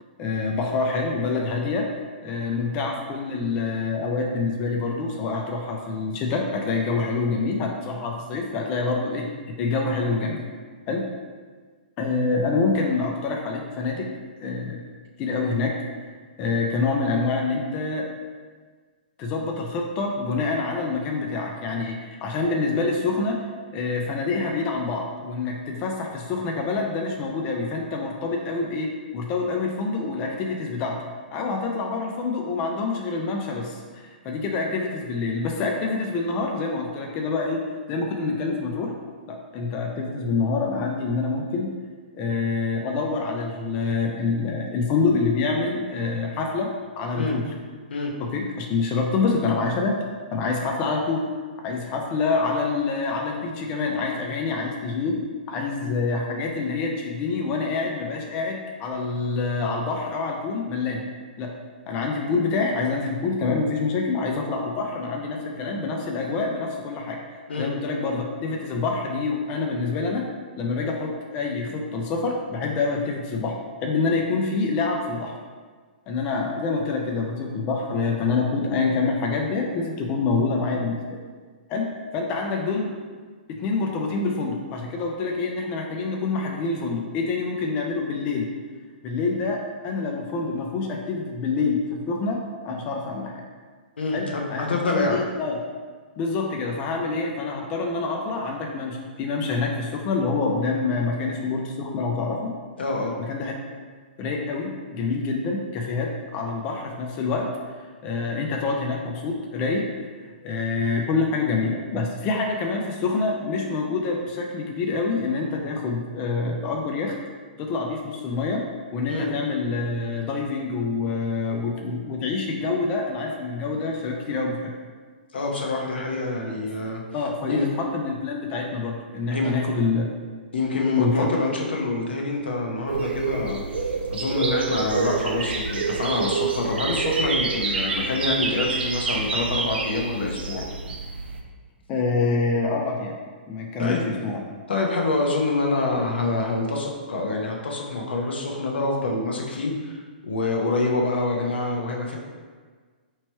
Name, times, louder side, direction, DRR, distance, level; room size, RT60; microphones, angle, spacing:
voice 1, 0.2-1.9 2.2-10.4 10.9-11.0 12.0-14.1 14.4-14.9 15.2-15.8 16.4-18.1 19.2-23.5 23.7-31.0 31.3-37.6 37.9-38.9 39.3-41.7 42.1-47.4 48.2-50.0 50.3-51.2 51.6-55.2 55.5-61.0 61.4-61.5 61.9-67.2 67.6-70.2 70.6-75.4 76.1-81.2 81.7-82.9 83.5-88.5 89.0-93.4 94.1-94.7 94.9-95.6 96.2-102.6 103.2-103.5 104.2-107.5 108.0-109.8 110.4-117.2 117.6-118.6 118.9-124.7 126.4-126.5 127.1-130.1 131.0-131.3 141.9-143.2 143.5-144.4, left 4 dB, 20° left, 1 dB, 0.3 m, -26 dB
voice 2, 94.0-95.2 102.8-103.2 119.1-119.3 125.3-127.0 127.5-127.6 129.3-129.5 130.5-140.6 143.8-144.0 144.7-152.2, left 3 dB, 90° left, 0 dB, 0.8 m, -26 dB
sound 1, 132.9-141.4, right 4 dB, 85° right, 0.5 m, -27 dB
3.0 x 2.9 x 4.4 m, 1.5 s
hypercardioid pair, 165°, 5 cm